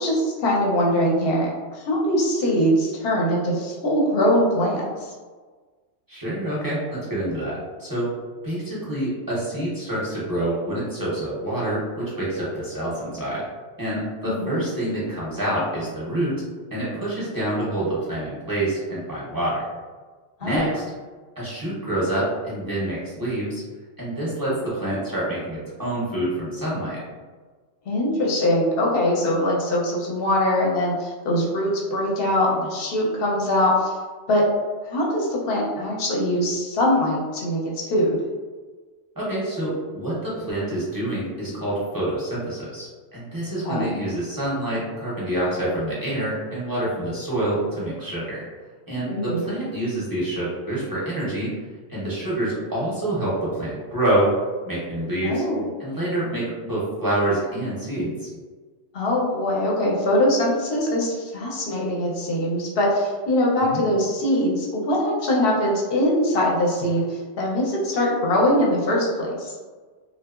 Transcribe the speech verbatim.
Just kind of wondering here, how do seeds turn into full-grown plants? Sure. Okay. Let's get into that. So basically, a seed starts to grow when it soaks up water, which wakes up the cells inside. And the Hmm. first thing that comes out is the root, and it pushes down to hold the plant in place and find water. Oh, Next, a shoot grows up and then makes leaves, and this lets the plant start making its own food from sunlight. interesting. Okay, so it like soaks up some water and then those roots break out and a shoot comes out. But how does the plant actually use sunlight to make its food? Okay, so what the plant is doing is called photosynthesis. And this is when it Okay. uses sunlight, carbon dioxide from the air, and water from the soil to make sugar. And the Hmm. plant uses these sugars for energy, and the sugars also help the plant grow, make new leaves, Oh. and later make both flowers and seeds. Oh boy. Okay. Photosynthesis is fascinating, it seems. But, you know, back to Mhm. those seeds, what actually happens inside the seed that makes it start growing in the first place?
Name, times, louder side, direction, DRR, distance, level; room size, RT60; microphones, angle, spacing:
voice 1, 0.0-5.1 14.2-14.6 20.4-20.6 27.9-34.0 34.3-34.4 34.9-38.2 43.6-43.9 49.1-49.4 55.2-55.7 58.9-69.5, left 1 dB, 60° left, -3 dB, 0.8 m, -22 dB
voice 2, 6.1-8.1 8.4-13.5 13.8-16.4 16.7-19.6 20.4-20.8 21.4-23.6 24.0-27.0 39.2-48.4 48.9-51.5 51.9-54.3 54.7-55.4 55.8-58.3 63.6-63.9, right 1 dB, 20° right, -8 dB, 0.6 m, -27 dB
2.7 x 2.2 x 2.3 m, 1.4 s
omnidirectional pair, 1.2 m